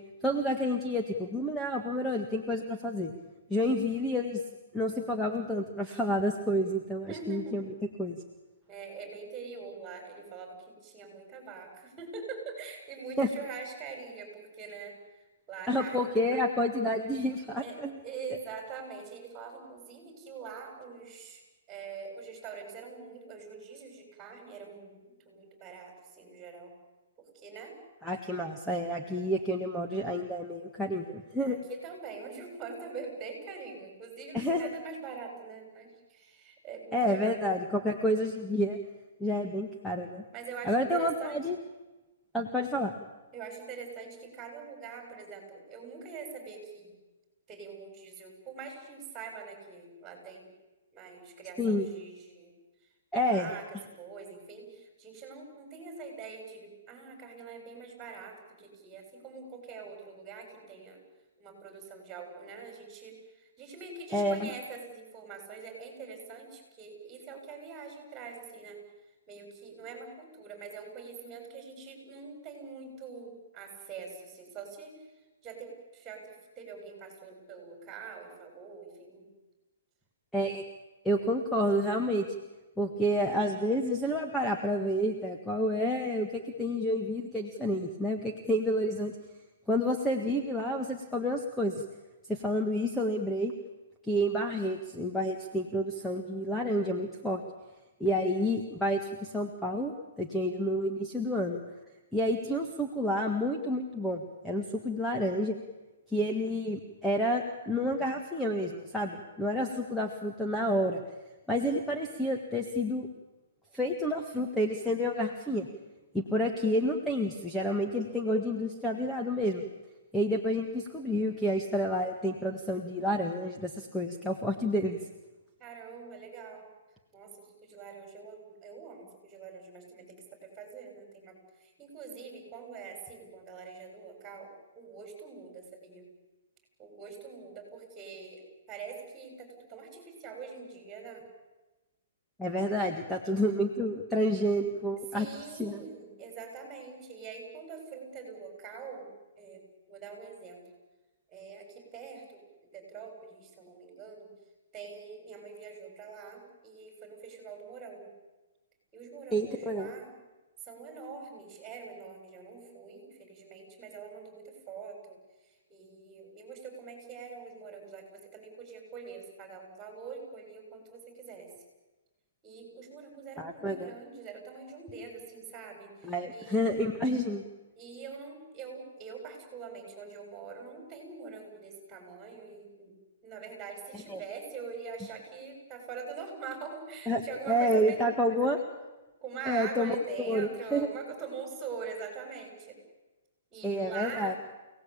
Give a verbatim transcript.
Todo lugar que a gente ia, tipo, Blumenau, Pomerode, tem coisa pra fazer. Joinville, eles não se empolgavam tanto pra falar das coisas, então acho que não tinha muita coisa. É, é bem interior lá, ele falava que tinha muita vaca e muita churrascaria, porque, né, lá... Porque a quantidade de vaca... É, exatamente, ele falava, inclusive, que lá os, é, os restaurantes eram muito, os rodízios de carne eram muito, muito baratos, assim, no geral. Porque, né? Ah, que massa, é. Aqui, aqui onde eu moro ainda é meio carinho. Aqui também, onde eu moro também é bem carinho. Inclusive, o é mais barato, né? Mas é, é verdade, qualquer coisa hoje em dia já é bem cara, né? Mas eu acho Agora tem vontade. Pode falar. Eu acho interessante que cada lugar, por exemplo, eu nunca ia saber que teria um rodízio, por mais que a gente saiba, né, que lá tem mais criações de, de é. vacas, bois, enfim. A gente não, não tem essa ideia de, ah, a carne lá é bem mais barata do que aqui. Assim como qualquer outro lugar que tenha uma produção de algo, né? A gente, a gente meio que desconhece é. essas informações. É interessante, porque isso é o que a viagem traz, assim, né? Meio que, não é uma cultura, mas é um conhecimento que a gente não tem muito acesso, assim. Só se já teve, já teve alguém passando pelo local e falou, enfim. É, eu concordo, realmente. Porque, às vezes, você não vai parar para ver tá, qual é, o que é que tem em Joinville que é diferente, né? O que é que tem em Belo Horizonte. Quando você vive lá, você descobre umas coisas. Você falando isso, eu lembrei que em Barretos, em Barretos tem produção de laranja muito forte. E aí, Barretos fica em São Paulo, eu tinha ido no início do ano. E aí tinha um suco lá muito, muito bom. Era um suco de laranja, que ele era numa garrafinha mesmo, sabe? Não era suco da fruta na hora. Mas ele parecia ter sido feito na fruta, ele sendo em uma garrafinha. E por aqui ele não tem isso. Geralmente ele tem gosto de industrializado mesmo. E aí depois a gente descobriu que a história lá tem produção de laranja, dessas coisas, que é o forte deles. Caramba, legal. Nossa, suco de laranja, eu, eu amo suco de laranja, mas também tem que saber fazer, né? Tem uma... Inclusive, quando é assim, quando a laranja é no local, o gosto muda, sabia? O gosto muda, porque parece que tá tudo tão artificial hoje em dia, né? É verdade, tá tudo muito transgênico, Sim, artificial. Exatamente. E aí, quando a fruta é do local, é, vou dar um exemplo. É, aqui perto, em Petrópolis, se eu não me engano, tem, minha mãe viajou pra lá e foi no Festival do Morango. E os morangos lá são enormes, eram enormes, eu não fui, infelizmente, mas ela mandou muita foto. E me mostrou como é que eram os morangos lá, que você também podia colher, você pagava um valor e colhia o quanto você quisesse. E os morangos eram ah, muito grandes, era o tamanho de um dedo, assim, sabe? É, imagino. E eu, não, eu, eu, particularmente, onde eu moro, não tenho morango desse tamanho. E, na verdade, se tivesse, eu ia achar que tá fora do normal. Tinha alguma é, coisa ele tá com alguma... Com uma é, árvore dentro, alguma coisa tomou um soro, exatamente. E é, lá, é verdade.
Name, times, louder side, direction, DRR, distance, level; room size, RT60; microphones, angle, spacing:
voice 1, 0.2-3.1 3.5-4.4 4.7-7.6 8.0-8.2 13.2-13.3 15.7-18.0 28.0-31.6 34.3-34.7 36.9-38.8 39.2-40.2 40.6-41.6 42.3-42.9 51.6-51.9 53.1-53.5 64.1-64.5 80.3-80.6 81.0-82.3 82.8-89.1 89.7-91.8 92.3-93.5 94.1-97.4 98.0-101.6 102.1-105.5 106.1-111.0 111.5-113.1 113.7-115.7 116.1-119.6 120.1-125.0 142.4-145.3 145.5-145.8 159.3-159.9 173.4-173.9 176.0-177.4 184.1-184.2 187.1-187.2 187.5-188.6 189.5-190.9 193.6-194.4, equal, 5° left, 2 dB, 1.7 m, -29 dB
voice 2, 7.1-7.7 8.7-16.1 17.6-17.8 18.0-21.4 21.7-26.7 27.2-27.8 31.3-37.4 40.3-41.4 43.3-46.9 47.5-50.6 50.9-52.5 53.2-53.7 54.0-61.0 61.4-68.8 69.3-75.0 75.4-79.3 125.6-126.7 127.1-136.1 136.8-141.2 143.2-143.3 145.1-149.1 149.4-149.6 149.9-150.6 151.3-154.3 154.7-158.1 158.9-160.1 160.6-165.2 165.5-171.5 172.4-176.6 177.7-182.9 183.2-188.0 189.2-192.8 193.5-194.4, right 5 dB, 20° right, 3 dB, 7.9 m, -44 dB
29.5 x 18.5 x 8.7 m, 1.1 s
hypercardioid pair, 155°, 0 cm